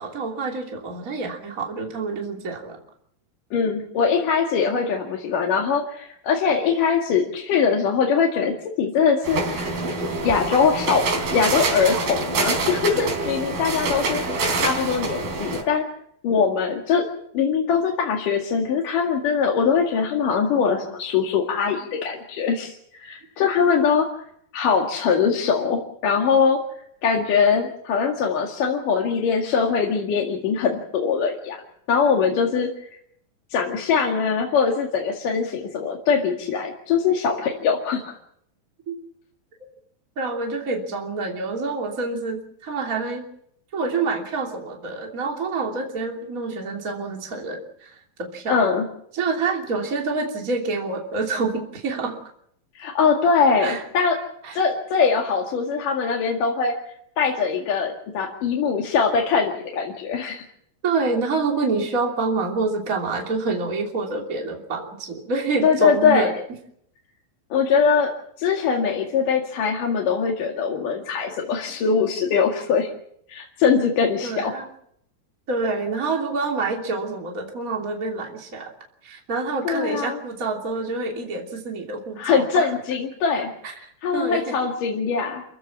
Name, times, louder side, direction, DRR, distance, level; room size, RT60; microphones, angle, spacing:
voice 1, 0.0-2.8 32.5-32.6 38.9-39.0 40.2-43.2 43.7-47.9 48.2-48.6 49.1-52.2 53.6-53.8 54.4-54.6 60.8-66.3 74.2-74.7 75.5-78.7 79.0-82.7 83.6-83.7 84.1-84.5, right 3 dB, 25° right, 1 dB, 3.1 m, -27 dB
voice 2, 3.5-9.8 10.2-11.0 11.3-14.2 14.6-15.8 16.2-17.1 17.3-24.1 24.5-26.6 27.0-31.6 31.9-32.7 33.5-38.2 48.5-48.9 52.8-54.2 54.6-56.8 57.2-60.4 65.6-66.3 67.5-68.1 68.4-72.9 73.3-74.5 79.7-80.2 82.2-85.4, left 6 dB, 70° left, 0 dB, 3.6 m, -22 dB
sound 1, 9.2-15.6, right 3 dB, 85° right, 5.5 m, -26 dB
28.0 x 15.5 x 7.3 m, 0.70 s
omnidirectional pair, 4.0 m